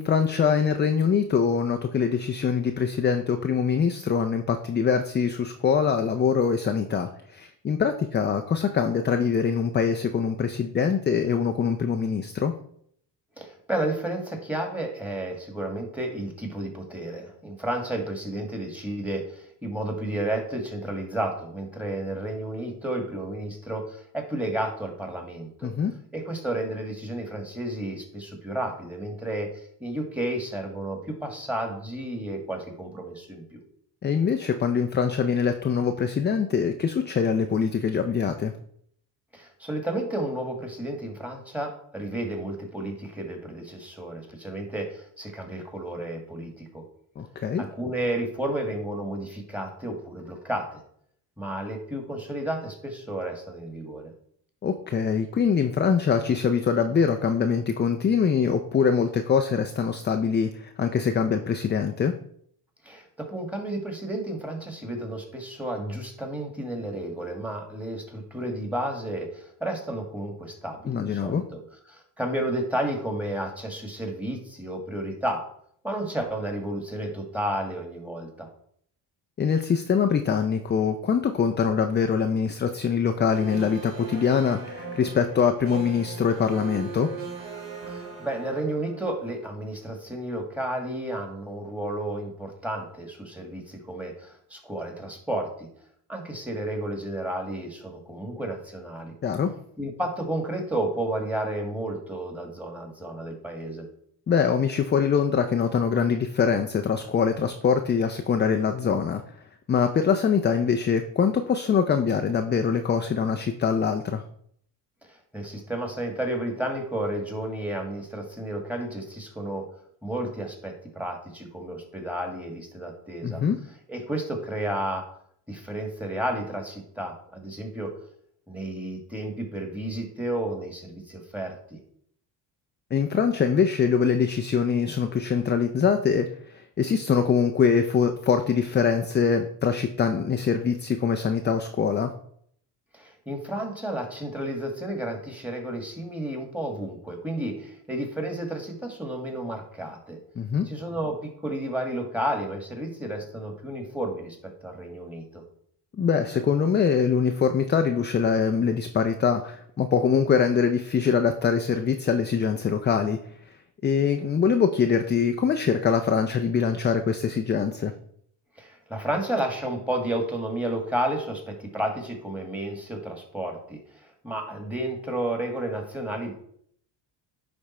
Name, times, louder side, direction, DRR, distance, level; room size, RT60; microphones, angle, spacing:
voice 1, 0.0-12.5 25.6-25.9 34.0-38.5 47.2-47.6 54.6-62.1 70.9-71.4 79.4-87.1 99.2-99.5 104.3-109.2 109.7-114.2 123.2-123.6 132.9-142.1 150.4-150.7 156.0-163.2 163.8-167.9, left 6 dB, 25° left, 6 dB, 0.5 m, -23 dB
voice 2, 13.4-25.7 26.1-33.6 39.3-46.8 47.6-50.8 51.4-54.1 62.8-71.6 71.9-75.4 75.8-78.5 87.9-95.7 96.1-99.1 99.8-103.8 115.1-119.7 120.0-123.4 123.9-125.0 125.5-127.9 128.5-131.8 142.9-150.2 150.7-155.4 168.6-176.3, right 1 dB, 5° right, 3 dB, 1.6 m, -32 dB
sound 1, 83.3-89.5, right 5 dB, 85° right, 2.6 m, -39 dB
10.0 x 3.5 x 4.2 m, 0.65 s
cardioid pair, 105°, 41 cm